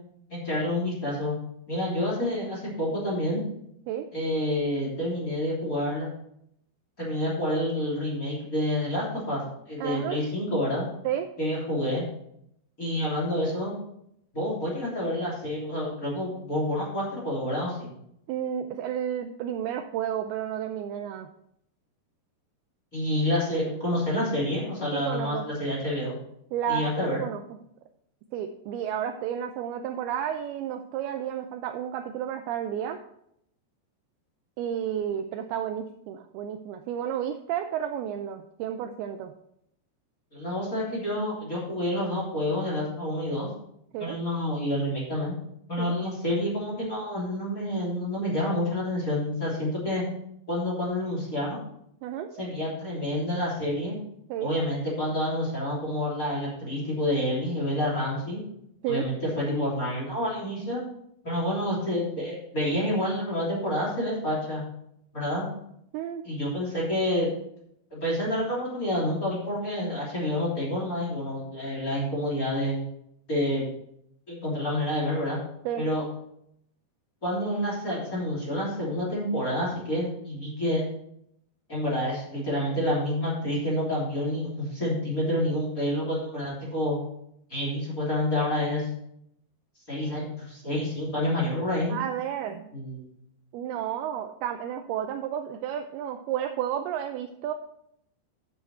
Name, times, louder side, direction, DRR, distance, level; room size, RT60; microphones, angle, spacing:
voice 1, 0.3-1.3 1.7-3.4 4.1-6.1 7.0-9.4 9.7-10.9 11.4-12.0 12.8-13.7 14.3-17.9 22.9-26.1 26.7-27.2 40.3-43.5 44.0-45.3 45.7-50.0 50.5-51.6 52.4-54.0 54.4-58.4 58.9-60.8 61.2-64.6 65.1-65.4 66.2-67.3 67.9-72.8 73.3-73.6 74.3-75.4 75.8-76.0 77.2-80.8 81.7-87.0 87.5-88.9 89.9-92.0 92.7-93.1, left 1 dB, 20° left, -5 dB, 2.9 m, -28 dB
voice 2, 9.8-10.2 11.0-11.3 18.3-21.3 24.9-25.5 26.5-27.4 28.3-33.0 34.6-39.3 43.9-44.2 45.8-46.0 52.0-52.5 54.3-54.5 58.8-59.1 65.9-66.2 75.7-75.8 91.9-92.7 93.5-97.5, right 9 dB, 90° right, 6 dB, 2.2 m, -31 dB
9.2 x 7.9 x 4.4 m, 0.74 s
omnidirectional pair, 5.1 m